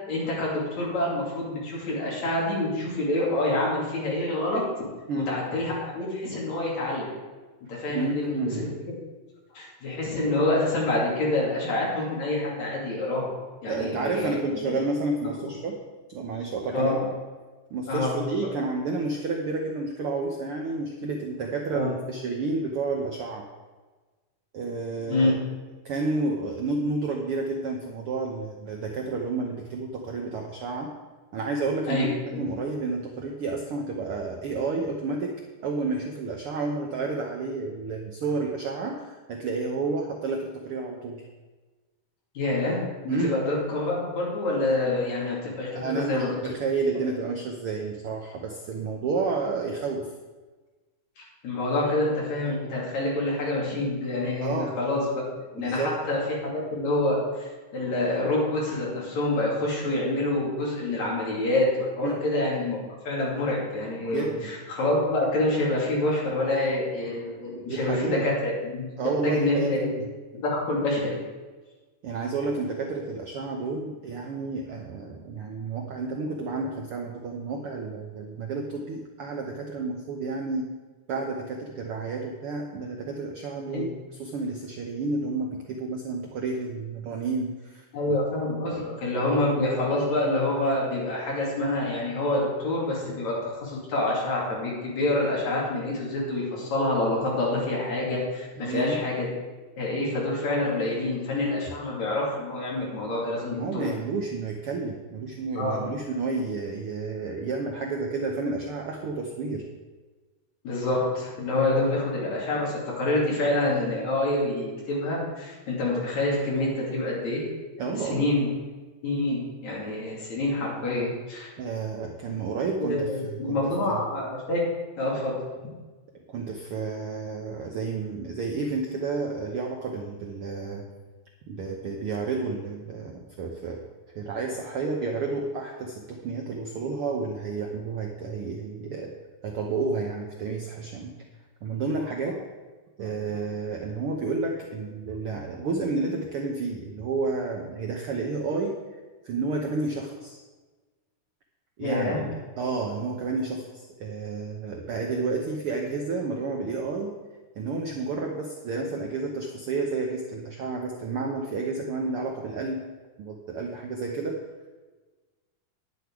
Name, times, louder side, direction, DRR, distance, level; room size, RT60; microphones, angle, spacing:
voice 1, 0.1-4.6 5.3-7.1 7.7-8.7 9.5-13.3 13.6-14.8 16.7-17.0 17.9-18.2 21.7-21.9 25.1-25.3 31.9-32.1 32.3-32.4 42.3-46.3 51.2-55.3 55.5-62.8 63.0-68.9 69.2-69.9 70.4-71.2 83.7-83.9 87.9-99.3 99.8-103.9 105.6-105.8 110.6-117.4 118.0-118.5 119.0-121.5 122.8-124.6 125.0-125.4 151.8-152.2, left 2 dB, 60° left, -3 dB, 4.0 m, -27 dB
voice 2, 7.9-8.7 13.6-15.8 16.1-17.0 17.7-23.5 24.5-25.3 25.8-30.9 31.3-32.1 32.4-35.3 35.6-41.2 43.1-43.3 45.7-50.1 54.4-54.7 55.6-56.0 62.0-62.2 64.1-64.5 67.5-68.3 69.0-70.0 72.0-80.7 81.1-87.8 88.7-88.8 98.6-99.0 103.6-109.7 117.8-118.3 121.6-124.0 126.3-130.9 131.5-133.8 134.1-139.1 139.4-141.1 141.6-142.4 143.0-148.8 149.2-150.4 151.8-152.3 152.6-157.2 157.6-162.8 163.2-164.4, right 3 dB, 70° right, 1 dB, 1.3 m, -30 dB
10.0 x 10.0 x 4.7 m, 1.3 s
omnidirectional pair, 3.7 m